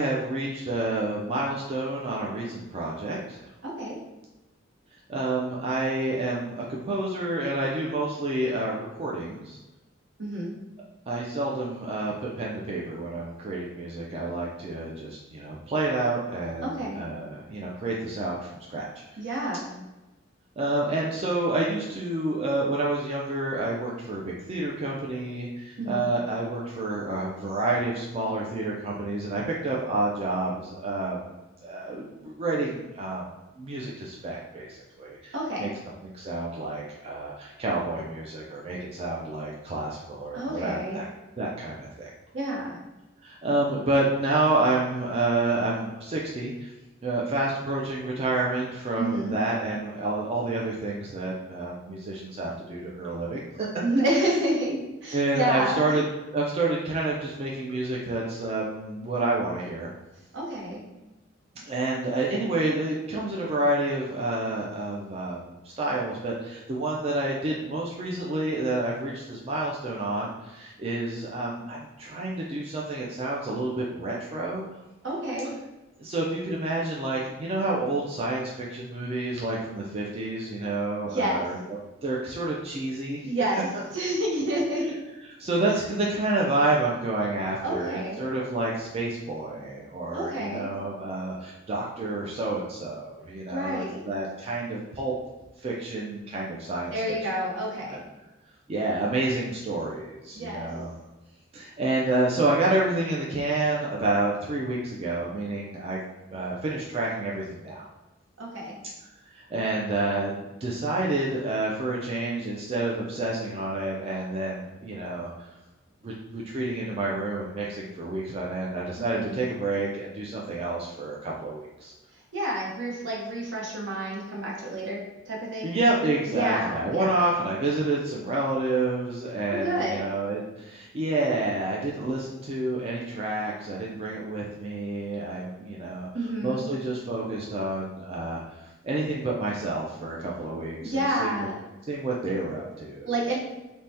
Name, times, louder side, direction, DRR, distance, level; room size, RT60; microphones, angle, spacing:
voice 1, 0.0-3.5 5.1-9.6 11.1-16.7 17.0-19.0 20.6-31.3 31.6-33.2 33.6-35.7 36.1-41.1 41.4-42.1 43.2-46.7 47.0-53.7 55.1-56.0 56.3-59.9 61.6-74.7 76.0-83.3 83.5-83.6 85.4-95.1 95.6-97.2 97.9-98.0 98.7-100.9 101.5-106.0 106.3-107.9 109.3-115.3 116.0-121.9 125.6-136.1 136.4-141.5 141.9-143.1, right 2 dB, 30° right, -3 dB, 0.3 m, -29 dB
voice 2, 3.6-4.0 10.2-10.5 16.6-17.0 19.2-19.7 25.8-26.1 35.3-35.7 40.3-41.0 42.3-42.8 49.0-49.3 53.8-56.0 60.3-60.8 75.0-75.5 81.1-81.5 83.2-83.7 83.9-85.0 87.6-88.2 90.1-90.7 93.5-94.0 96.9-98.0 100.3-100.7 108.4-108.8 119.0-119.4 122.3-125.7 126.3-127.1 129.5-130.1 136.1-136.7 140.8-141.5 143.0-143.4, right 1 dB, 70° right, -2 dB, 0.8 m, -29 dB
2.7 x 2.1 x 3.3 m, 1.0 s
head